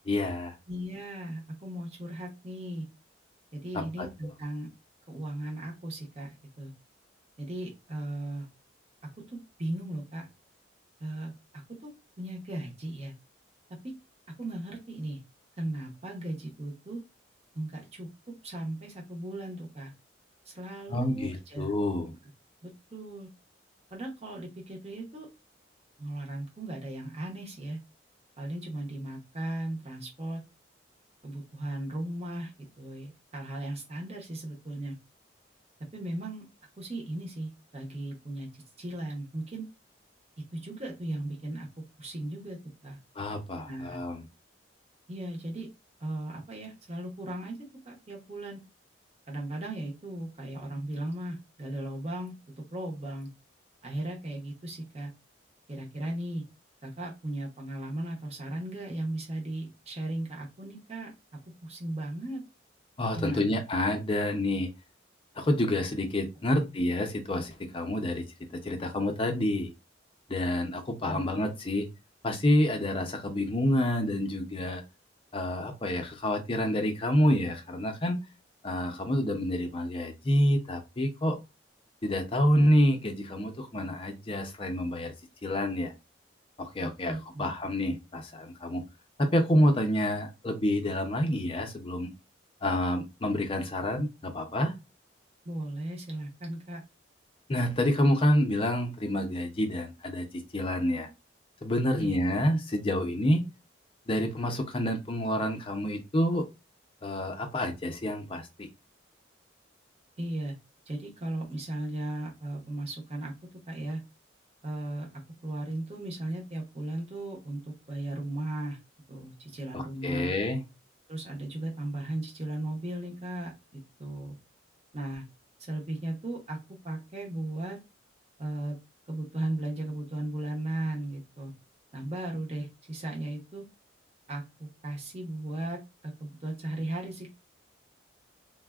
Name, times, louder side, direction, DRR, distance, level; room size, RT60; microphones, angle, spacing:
voice 1, 0.1-0.6 4.0-4.1 20.9-22.1 43.2-44.3 63.0-64.7 65.4-68.2 68.6-69.7 70.3-71.9 72.2-74.8 75.3-78.2 78.6-81.4 82.0-85.1 85.4-85.9 86.6-88.8 89.2-92.1 92.6-94.7 97.5-101.1 101.6-103.4 104.1-106.5 107.0-108.7 119.7-120.6, left 1 dB, 30° left, 5 dB, 0.5 m, -28 dB
voice 2, 0.7-2.9 3.5-4.7 5.1-6.7 7.4-8.5 9.3-10.3 11.0-11.3 11.8-11.9 12.2-13.1 13.8-13.9 14.4-15.2 15.6-17.0 17.5-18.1 18.4-19.9 20.5-21.7 22.1-22.2 22.6-23.3 23.9-25.3 26.0-27.8 28.4-30.4 31.2-32.5 32.8-34.9 35.9-36.4 36.8-38.5 38.8-39.7 40.5-43.0 43.7-44.0 45.1-45.7 46.0-47.6 47.8-48.6 49.3-53.3 53.8-55.1 55.7-56.4 56.8-61.1 61.6-62.4 63.1-63.5 66.5-66.7 71.1-71.2 86.8-87.5 95.4-96.8 102.0-102.2 110.2-110.5 110.9-113.3 113.7-114.0 114.6-118.8 119.1-120.3 121.1-124.4 124.9-125.2 125.6-126.6 126.8-127.8 128.4-128.8 129.1-131.5 131.9-133.7 134.3-137.3, right 1 dB, 30° right, -1 dB, 0.7 m, -36 dB
3.3 x 2.1 x 2.3 m, 0.25 s
head